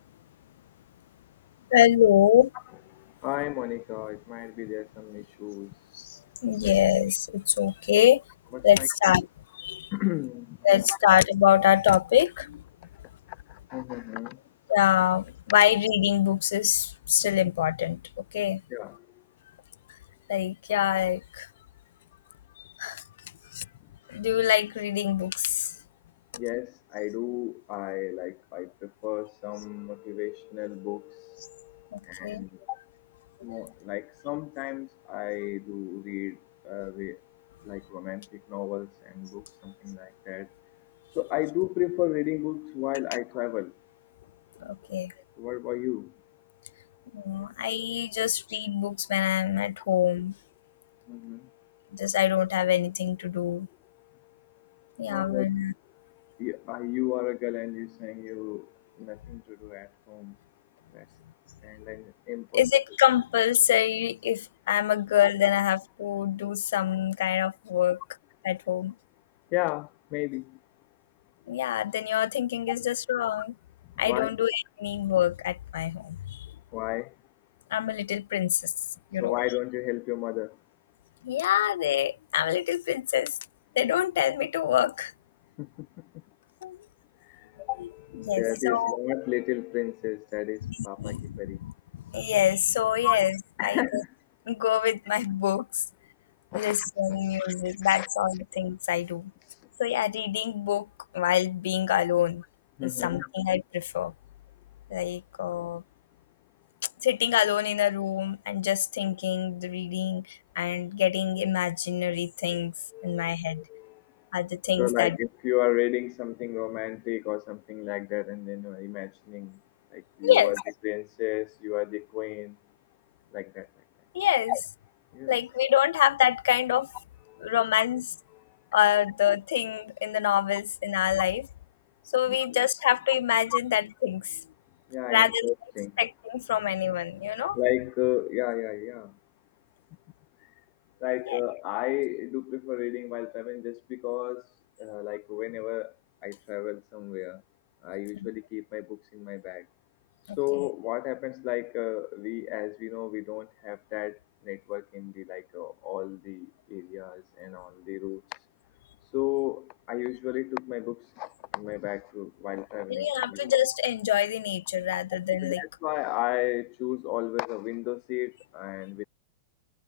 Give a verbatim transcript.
Hello. Hi Monica, it might be there some issues, Yes, it's okay. but Let's thank start. you. Yeah. Let's start about our topic. Mm-hmm. Yeah, why reading books is still important. Okay. Yeah. Like, yeah, like, do you like reading books? Yes, I do. I like. I prefer some motivational books, Okay. and more like sometimes I do read uh, re- like romantic novels and books, something like that. So I do prefer reading books while I travel. Okay. What about you? No, I just read books when I'm at home. Mm-hmm. Just I don't have anything to do. Yeah, Uh, when You, uh, you are a girl and you're saying you nothing to do at home. That's and then is it impossible. compulsory if I'm a girl then I have to do some kind of work at home? Yeah, maybe. Yeah, then your thinking is just wrong. I Why? don't do any work at my home. Why? I'm a little princess, you So know. why don't you help your mother? Yeah, they. I'm a little princess. They don't tell me to work. Yes. That is So not little princess. That is Papa ki pari. yes. So yes, I just go with my books, listen music. That's all the things I do. So yeah, reading book while being alone is Mm-hmm. something I prefer. Like uh, sitting alone in a room and just thinking, the reading, and getting imaginary things in my head are the So things that, like if you are reading something romantic or something like that, and then you're imagining like you are the yes, princess, you are the queen, like that, like yes, that. Yes. like we don't have that kind of romance or the thing in the novels in our life. So we just have to imagine that things Yeah, rather than interesting. expecting from anyone, you know? Like, uh, yeah, yeah, yeah. Like, Yeah. uh, I do prefer reading while traveling just because, uh, like, whenever I travel somewhere, I usually keep my books in my bag. Okay. So what happens, like, uh, we, as we know, we don't have that network in the like uh, all the areas and all the routes. So I usually took my books in my bag to while And traveling. you have to just enjoy the nature rather than like That's why I choose always a window seat and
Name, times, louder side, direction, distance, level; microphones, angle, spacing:
voice 1, 1.7-2.5 5.9-8.2 8.6-9.3 9.5-9.9 10.6-12.6 14.7-18.6 20.3-21.5 22.6-23.0 23.5-23.7 24.1-25.7 31.9-32.4 33.5-33.6 44.6-45.1 47.1-50.4 51.9-53.7 55.0-55.7 62.5-68.0 68.4-68.9 71.5-73.5 74.0-76.5 77.7-78.7 79.1-79.4 81.2-83.3 83.7-85.1 86.6-86.8 87.8-87.9 88.2-89.0 90.6-93.4 93.6-94.0 94.5-95.7 96.5-99.3 99.8-100.9 101.1-102.4 102.8-104.1 104.9-105.8 107.0-112.7 113.0-113.6 114.3-115.2 120.2-120.6 124.1-124.5 125.3-126.9 127.4-128.1 128.7-131.4 132.1-134.4 135.1-135.4 136.0-137.6 141.3-141.4 148.2-148.3 150.3-150.7 162.9-165.6, left 13 dB, 60° left, 1.1 m, -25 dB
voice 2, 2.9-5.9 8.8-8.9 9.9-10.9 13.3-14.4 18.7-19.0 26.4-32.8 33.4-43.7 45.4-46.1 51.1-51.5 54.0-54.3 54.6-55.5 56.2-60.4 60.9-61.1 61.6-62.6 69.5-70.6 73.4-73.5 74.0-74.4 76.7-77.1 79.2-80.6 85.6-86.2 87.2-91.6 93.0-93.2 93.6-94.1 96.5-96.9 97.2-98.1 99.5-99.6 102.8-103.3 112.9-114.0 114.8-119.6 119.9-122.6 123.3-123.7 124.5-124.6 125.1-125.4 127.3-127.6 128.3-128.4 132.3-132.6 133.5-133.6 134.9-136.0 137.5-139.1 140.4-140.5 141.0-144.5 144.8-145.9 146.2-147.4 147.8-149.7 150.3-158.4 159.1-163.5 165.4-169.0, left 29 dB, 45° left, 0.4 m, -33 dB
figure-of-eight pair, 95°, 0 cm